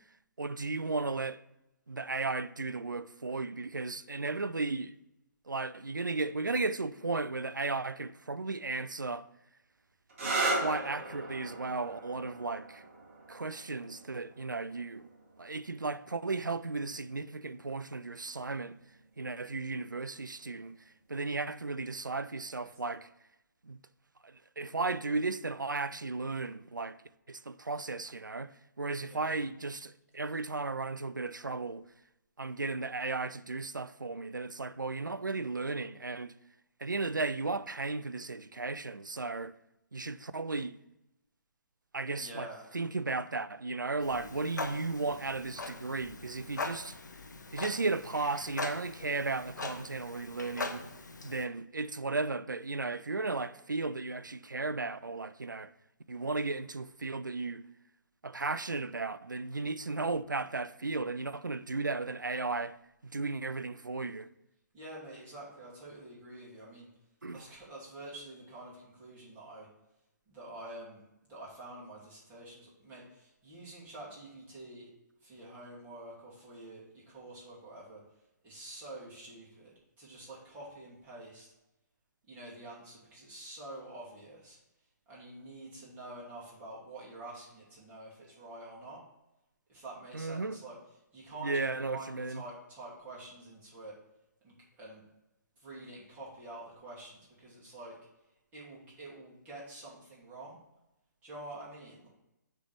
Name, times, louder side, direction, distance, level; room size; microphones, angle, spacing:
voice 1, 0.4-1.4 1.9-4.9 5.5-9.2 10.5-12.9 13.3-15.1 15.4-18.8 19.2-20.8 21.1-23.1 23.6-23.8 24.2-27.0 27.3-31.8 32.4-36.3 36.8-39.5 39.9-40.8 41.9-42.5 42.7-47.0 47.5-50.8 51.2-55.7 56.1-57.6 58.2-62.8 63.0-64.3 67.2-67.4 90.1-90.6 91.4-92.4, right 3 dB, 85° right, 0.4 m, -35 dB
sound 1, 10.1-17.5 18.5-19.1 22.6-22.9, right 2 dB, 45° right, 1.3 m, -38 dB
voice 2, 29.0-29.4 42.1-42.6 64.7-66.9 67.3-69.7 70.3-71.0 71.3-74.9 75.2-78.0 78.4-79.7 80.0-81.5 82.3-84.6 85.1-89.0 89.7-93.9 94.4-95.0 95.6-98.0 98.5-100.6 101.2-102.1, right 2 dB, 15° right, 2.4 m, -47 dB
Clock, 44.0-51.4, left 3 dB, 65° left, 0.8 m, -41 dB
6.9 x 3.4 x 6.0 m
figure-of-eight pair, 130°, 10 cm